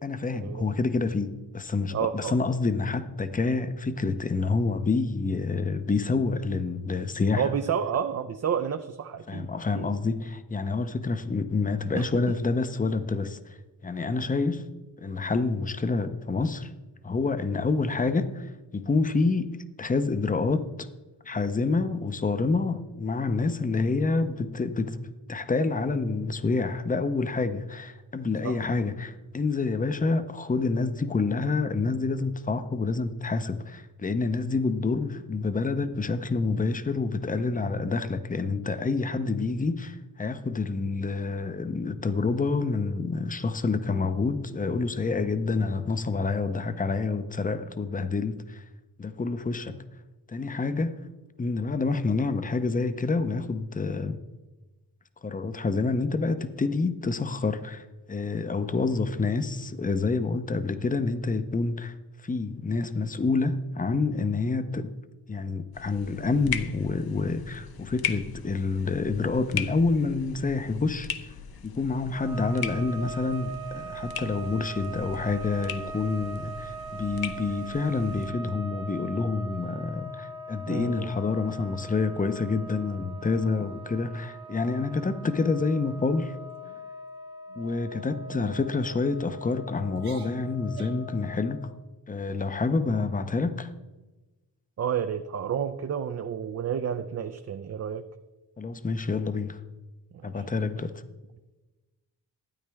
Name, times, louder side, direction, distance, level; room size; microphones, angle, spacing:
voice 1, 0.0-7.5 9.3-13.6 13.8-14.7 15.0-16.7 17.0-19.5 19.8-20.9 21.2-25.0 25.3-48.6 49.0-49.7 50.3-50.9 51.4-54.2 55.2-61.9 62.2-64.9 65.3-71.1 71.6-86.4 87.6-91.6 92.1-93.7 98.6-99.6 100.2-101.0, left 3 dB, 20° left, 0.6 m, -28 dB
voice 2, 1.9-2.3 7.4-9.5 9.7-9.9 11.9-12.1 28.4-28.6 80.7-81.1 94.8-98.0 100.1-100.4, right 8 dB, 40° right, 0.5 m, -30 dB
sound 1, 65.7-78.3, left 8 dB, 65° left, 0.7 m, -39 dB
sound 2, 72.1-91.8, right 2 dB, 10° right, 0.9 m, -41 dB
sound 3, 84.2-84.8 85.2-85.5 85.8-86.1 86.5-86.8 87.5-87.8 88.3-88.5 89.2-89.6 89.9-91.1, right 7 dB, 65° right, 1.3 m, -51 dB
12.5 x 9.8 x 3.5 m
wide cardioid pair, 125°, 40 cm